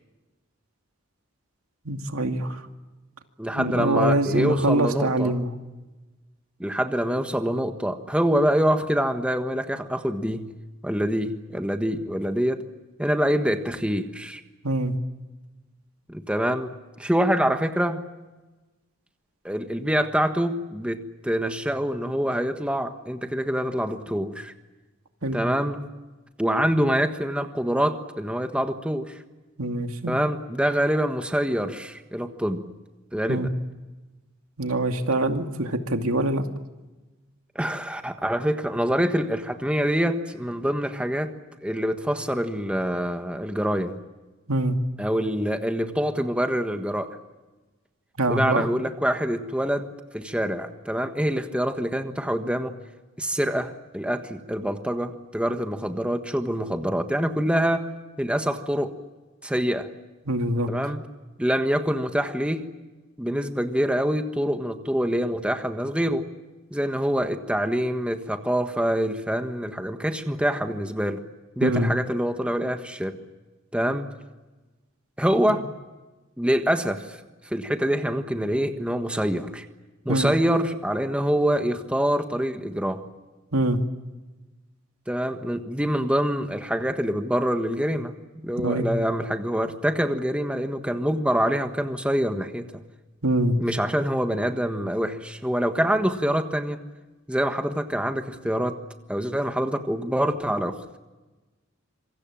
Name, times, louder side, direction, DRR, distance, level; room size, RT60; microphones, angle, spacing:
voice 1, 1.9-2.6 3.6-5.5 14.6-14.9 25.2-25.4 29.6-30.1 33.3-33.5 34.6-36.4 44.5-44.8 48.2-48.7 60.3-60.7 71.6-71.9 80.1-80.3 83.5-83.8 88.6-88.8 93.2-93.6, right 1 dB, 90° right, 5 dB, 2.4 m, -24 dB
voice 2, 3.4-5.4 6.6-10.5 10.8-12.6 13.0-14.4 16.1-18.0 19.4-24.5 25.3-25.9 26.4-29.2 30.1-32.6 33.1-33.5 37.5-41.3 41.6-44.0 45.0-47.2 48.3-52.7 53.2-57.9 58.2-58.9 59.4-59.9 60.7-61.0 61.4-62.6 63.2-66.3 66.7-71.2 71.6-73.2 73.7-74.1 75.2-75.6 76.4-77.2 77.4-79.7 80.0-83.0 85.1-88.1 88.4-92.8 93.6-96.8 97.3-98.8 99.1-101.0, equal, 5° right, 6 dB, 1.4 m, -25 dB
26.5 x 24.5 x 7.5 m, 1.2 s
head